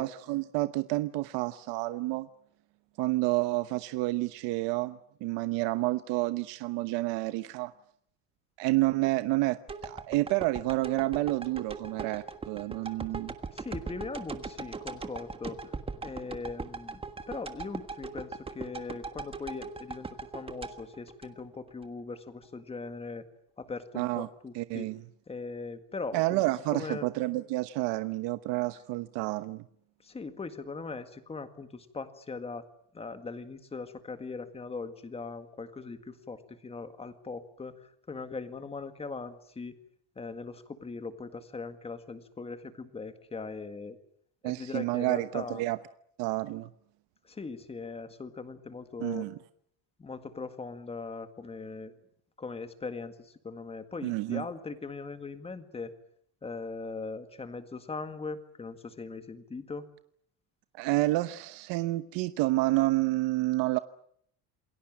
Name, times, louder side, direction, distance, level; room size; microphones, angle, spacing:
voice 1, 0.0-2.3 3.0-7.7 8.6-13.3 23.9-24.3 24.5-25.0 26.1-29.6 44.4-45.8 46.2-46.7 49.0-49.3 54.0-54.4 60.8-63.8, right 19 dB, 90° right, 1.1 m, -29 dB
sound 1, 9.7-21.9 22.3-22.4, right 4 dB, 15° right, 1.5 m, -40 dB
voice 2, 13.5-15.7 16.0-17.0 17.3-20.1 20.3-23.3 23.6-24.9 25.3-26.4 26.7-27.1 30.0-32.7 32.9-39.8 40.2-44.0 44.4-45.6 47.2-49.3 50.0-51.9 52.4-55.9 56.4-59.9, left 4 dB, 15° left, 1.8 m, -40 dB
28.0 x 22.0 x 7.5 m
cardioid pair, 175°, 41 cm